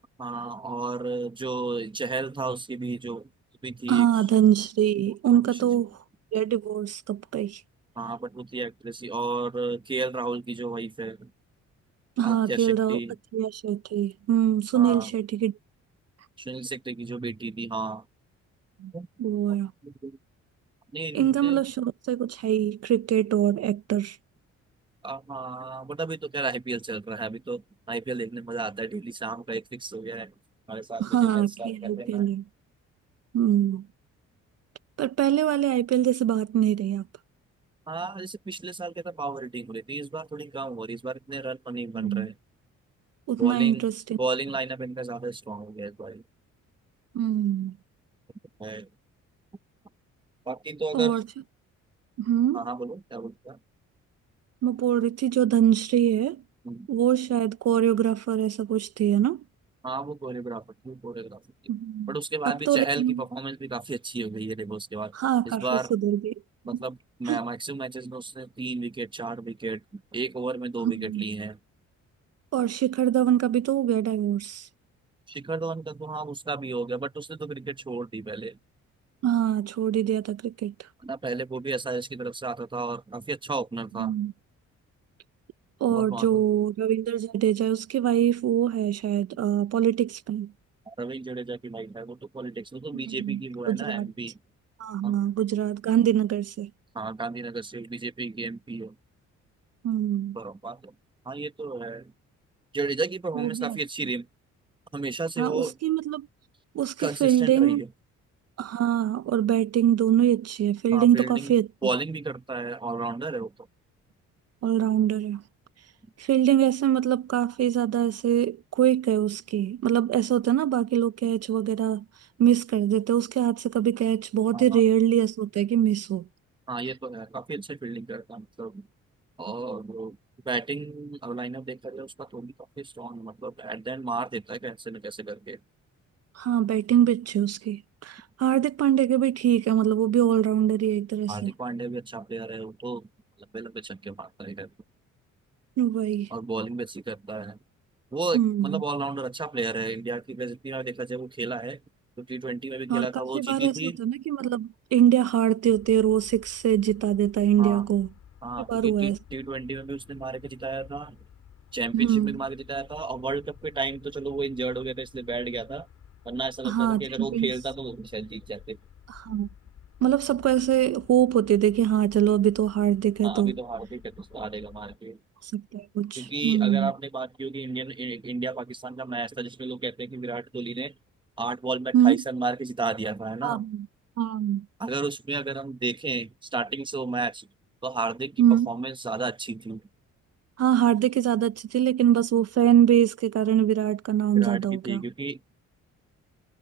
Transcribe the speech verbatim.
हाँ, और जो चहल था उसकी भी जो भी थी एक, हाँ धनश्री। उनका तो या डिवोर्स कब का ही। हाँ बट वो थी एक्ट्रेस ही। और के एल राहुल की जो वाइफ है, हाँ आद्या खेल रहा शेट्टी। अथिया शेट्टी। हम्म सुनील हाँ, शेट्टी की सुनील शेट्टी की जो बेटी थी, हाँ। वो है। नहीं इनका इनके, मतलब शुरू से कुछ है ही क्रिकेट और एक्टर। हाँ बट अभी तो खैर आई पी एल चल रहा है, अभी तो आई पी एल देखने में मजा आता है, डेली शाम का एक फिक्स हो गया है, हमारे सात बजे हाँ मैच कि स्टार्ट कर देना है। आईपीएल है। हम्म पर पहले वाले आईपीएल जैसे बात नहीं रही अब। हाँ, जैसे पिछले साल क्या था, पावर हिटिंग हो रही थी, इस बार थोड़ी कम हो रही है, इस बार इतने रन नहीं बन हम्म, रहे। उतना बॉलिंग इंटरेस्टिंग। बॉलिंग लाइनअप इनका ज्यादा स्ट्रांग हो गया है इस बार। हम्म है। बाकी तो अगर, और जो- हम्म हाँ हाँ बोलो क्या बोलते हैं। मैं बोल रही थी जो धनश्री है हम्म, वो शायद कोरियोग्राफर ऐसा कुछ थी है ना। हाँ वो कोरियोग्राफर थी, कोरियोग्राफर थी। बट हम्म, उसके बाद अब भी तो चहल की लेकिन परफॉर्मेंस भी काफी अच्छी हो गई है, देखो उसके बाद हाँ इस काफी बार, सुधर गई। मतलब मैक्सिमम मैचेस में उसने तीन विकेट, चार विकेट, एक ओवर में दो विकेट लिए हम्म, हैं। और शिखर धवन का भी तो हो गया डाइवोर्स। शिखर धवन का तो हाँ उसका भी हो गया, बट उसने तो क्रिकेट छोड़ दी पहले। हाँ छोड़ ही दिया था क्रिकेट। ना पहले वो भी एस आर एच की तरफ से आता था और काफी अच्छा ओपनर था। हम्म, बहुत और जो नॉर्मल। रविंद्र जडेजा है उसकी वाइफ वो है शायद पॉलिटिक्स में। रविंद्र जडेजा की वाइफ है, वो तो पॉलिटिक्स में, तो बी जे पी हम्म, की वो है ना, गुजरात। M P. हाँ हाँ, हाँ गुजरात गांधीनगर से। हाँ गांधीनगर से बी जे पी की एम पी है। हम्म बराबर बात है। हाँ ये तो है। जडेजा की वो परफॉर्मेंस भी काफी अच्छी अच्छा। रही, हमेशा से हाँ वो उसकी मतलब उसकी कंसिस्टेंट रही फील्डिंग। है। हाँ और बैटिंग दोनों ही अच्छी है हाँ फील्डिंग तो फील्डिंग, काफी अच्छी है। बॉलिंग भी करता है, ऑलराउंडर है वो तो। ऑलराउंडर है। फील्डिंग ऐसे मतलब काफी ज्यादा ऐसे क्विक है उसकी। मतलब ऐसा होता है ना बाकी लोग कैच वगैरह मिस कर देते हैं उसके हाथ से कभी कैच बहुत हाँ ही हाँ रेयरली ऐसा होता है कि मिस हो। हाँ, ये तो है, काफी अच्छी फील्डिंग करता है मतलब। और बैटिंग लाइनअप देखा जाए उसका तो भी काफी स्ट्रॉन्ग, मतलब एट द एंड मार देता है कैसे न कैसे करके। हाँ बैटिंग भी अच्छी है उसकी। हार्दिक पांड्या के भी ठीक है मतलब वो भी ऑलराउंडर ही है एक तरह से। हार्दिक पांड्या भी अच्छा प्लेयर है, वो तो लंबे लंबे छक्के मारता है इधर, वही। और बॉलिंग भी अच्छी करता है। वो एक- हम्म मतलब ऑलराउंडर अच्छा प्लेयर है, इंडिया की वैसे जितनी बार देखा जाए वो खेला है, तो टी ट्वेंटी में भी हाँ खेला था, वो काफी बार जीती ऐसा थी। होता है ना कि मतलब इंडिया हारते होते हैं रोज सिक्स से जिता देता है इंडिया हाँ को काफी हाँ, बार क्योंकि हुआ टी है। टी ट्वेंटी में भी उसने मार के जिताया था, चैंपियनशिप में हम्म मार के जिताया था, और वर्ल्ड कप के टाइम तो चलो वो इंजर्ड हो गया था इसलिए बैठ गया था, वरना ऐसा लगता था हाँ कि अगर वो चैंपियंस। खेलता तो वो शायद जीत जाते। हाँ मतलब सबको ऐसे होप होते थे कि हाँ चलो अभी तो हार्दिक है हाँ तो अभी तो हार्दिक है तो उसको हारेगा मार के। हो सकता है कुछ। क्योंकि अगर हम्म आपने बात की होगी इंडियन, इंडिया पाकिस्तान का मैच था जिसमें लोग कहते हैं कि विराट कोहली ने आठ बॉल में हम्म अट्ठाईस रन मार के जिता दिया था, है ना। हाँ हाँ अगर उसमें अगर हम देखें स्टार्टिंग से वो मैच, तो हार्दिक की हम्म परफॉर्मेंस ज्यादा अच्छी थी। हाँ हार्दिक की ज्यादा अच्छी थी लेकिन बस वो फैन बेस के कारण विराट का नाम विराट ज्यादा की हो थी, गया। क्योंकि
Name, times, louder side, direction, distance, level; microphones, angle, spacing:
voice 1, 0.2-3.3 3.6-4.1 5.3-5.8 8.0-11.3 12.2-13.1 14.7-15.1 16.4-18.0 18.9-19.1 19.8-20.2 20.9-21.6 25.0-30.3 30.7-32.3 37.9-42.3 43.4-43.8 44.2-46.2 48.6-48.9 50.5-51.2 52.5-53.6 56.6-56.9 59.8-61.4 62.1-65.1 65.4-65.9 66.7-71.6 75.3-78.6 81.0-84.1 85.9-86.4 90.9-94.4 95.0-95.2 96.9-98.9 100.3-100.9 101.3-102.1 102.7-104.3 104.9-105.7 107.0-107.9 110.9-111.5 111.8-113.5 124.5-124.8 126.7-128.9 129.4-130.2 130.5-135.6 141.3-143.1 143.5-144.7 146.3-147.6 148.1-151.8 152.2-154.0 157.6-157.9 158.4-161.2 161.7-165.9 166.2-168.8 173.2-175.2 176.2-180.9 181.4-183.6 184.8-187.5 187.8-189.8 194.3-195.4, right 3 dB, 15° right, 1.0 m, -33 dB
voice 2, 3.9-6.0 6.3-7.6 12.2-13.0 13.3-15.5 18.8-18.9 19.2-19.7 21.1-24.2 31.0-32.4 33.3-33.8 35.0-37.0 42.0-42.3 43.3-44.2 47.1-47.7 50.9-51.2 52.2-52.7 54.6-56.4 56.9-59.4 61.7-62.2 62.7-63.2 65.1-66.3 67.3-67.4 70.8-71.2 72.5-74.7 79.2-80.9 84.0-84.3 85.8-90.5 92.9-93.4 93.7-94.1 94.8-96.7 99.8-100.4 103.3-103.8 105.4-106.3 106.7-107.8 108.6-111.7 114.6-115.4 116.2-122.0 122.4-126.2 136.3-141.5 145.8-146.3 148.3-148.8 152.9-158.1 158.7-159.2 161.9-162.4 166.6-167.5 169.1-169.5 170.0-173.6 175.4-176.9 181.9-182.2 183.4-183.9 184.2-184.6 188.4-188.7 190.6-195.0, right 11 dB, 55° right, 0.6 m, -23 dB
sound 1, 155.6-175.0, left 9 dB, 60° left, 4.2 m, -52 dB
cardioid pair, 90°, 30 cm